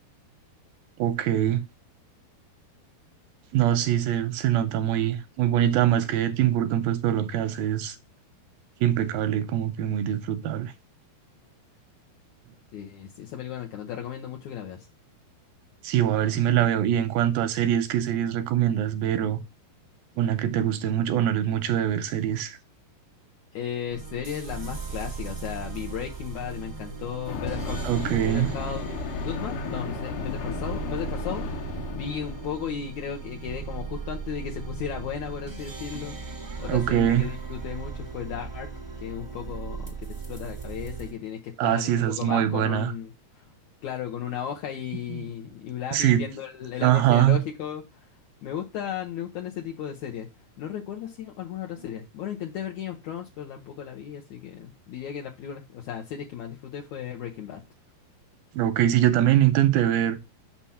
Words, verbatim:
Ok. No, sí, se, se nota muy, muy bonita. Además que Tim Burton, pues todo lo que hace es impecable, como que muy disfrutable. Sí, sí, esa película me encanta, te recomiendo mucho que la veas. Sí, voy a ver si me la veo. Y en cuanto a series, ¿qué series recomiendas ver o una que te guste mucho o no eres mucho de ver series? Eh, series las más clásicas, o sea, vi Breaking Bad y me encantó. Better Call, Ok, Better Call Goodman, no, no sé, Better Call Saul, Better Call Saul. Vi un poco y creo que quedé como justo antes de que se pusiera buena, por así decirlo. Otra ok. serie que disfruté mucho fue Dark, que es un poco que te explota la cabeza y que tienes que Ah, estar sí, un esa es poco muy más con buena. un, claro, con una hoja y, y un lápiz Sí, viendo el, el árbol ajá. genealógico. Me gustan, me gustan ese tipo de series. No recuerdo si alguna otra serie. Bueno, intenté ver Game of Thrones, pero tampoco la vi, así que diría que las películas, o sea, series que más disfruté fue Breaking Bad. Ok, sí, yo también intenté ver.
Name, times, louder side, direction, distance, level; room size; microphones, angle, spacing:
voice 1, 1.0-1.6 3.5-8.0 8.8-10.7 15.8-19.4 20.2-22.6 27.8-28.5 36.7-37.3 41.6-42.9 45.1-45.2 45.9-46.2 46.8-47.4 58.6-60.2, right 11 dB, 80° right, 2.1 m, -23 dB
voice 2, 12.7-14.9 23.5-28.9 29.2-31.5 31.9-36.2 36.6-38.7 39.0-43.1 43.8-47.8 48.4-50.3 50.6-57.6, left 9 dB, 85° left, 1.6 m, -35 dB
sound 1, 23.9-41.1, right 5 dB, 40° right, 0.6 m, -37 dB
sound 2, 27.3-32.6, left 4 dB, 60° left, 2.4 m, -34 dB
6.1 x 5.8 x 5.7 m
omnidirectional pair, 4.8 m